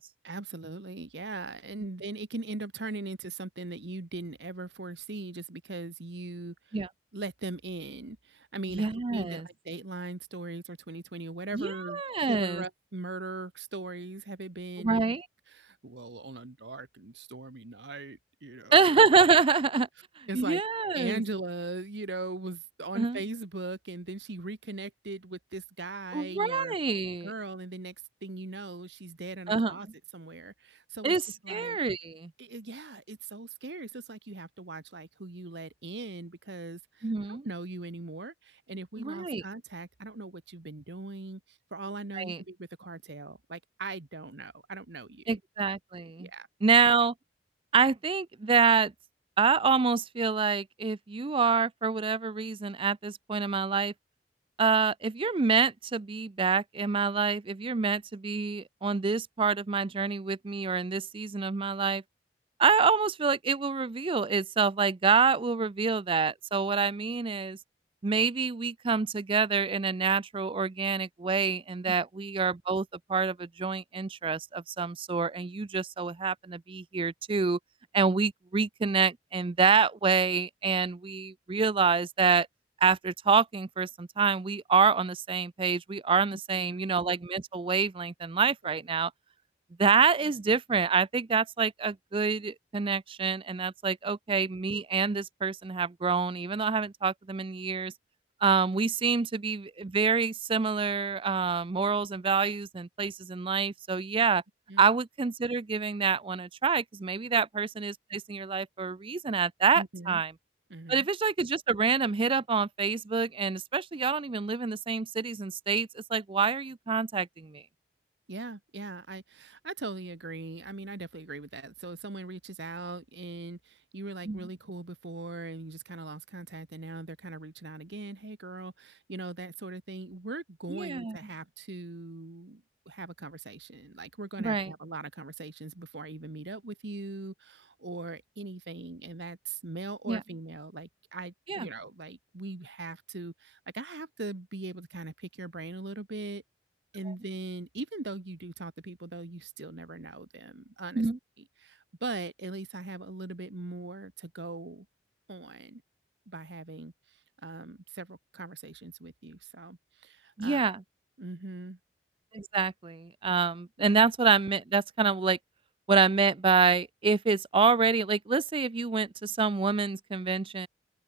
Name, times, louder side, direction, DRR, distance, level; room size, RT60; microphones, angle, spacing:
voice 1, 0.2-6.8 7.1-15.1 15.5-18.9 20.3-20.6 20.9-26.8 27.2-27.9 28.2-29.9 30.1-31.1 31.4-31.8 32.4-45.3 46.2-46.5 71.9-72.0 86.3-86.4 86.7-86.8 88.6-88.7 99.2-99.3 104.7-104.9 107.3-107.4 109.7-110.2 110.7-111.1 118.3-146.4 146.9-151.1 151.6-154.9 155.3-155.8 156.3-156.9 157.4-160.7 161.2-161.8 163.8-163.9, right 3 dB, 80° right, 1.3 m, -40 dB
voice 2, 8.7-9.5 11.5-12.6 14.8-15.2 18.7-19.9 20.2-21.2 23.0-23.2 26.1-27.3 29.5-29.7 31.0-31.2 31.5-32.3 37.0-37.5 39.0-39.4 42.1-42.4 45.3-46.3 46.6-47.1 47.7-48.9 49.4-53.9 54.6-62.0 62.6-67.6 68.0-77.6 77.9-82.5 82.8-89.1 89.8-97.9 98.4-104.4 104.8-110.3 110.9-117.6 124.3-124.4 130.7-131.2 134.4-134.7 140.1-140.2 141.5-141.7 150.9-151.2 160.4-160.8 162.3-165.4 165.9-170.7, right 5 dB, 30° right, 0.4 m, -27 dB
open air
head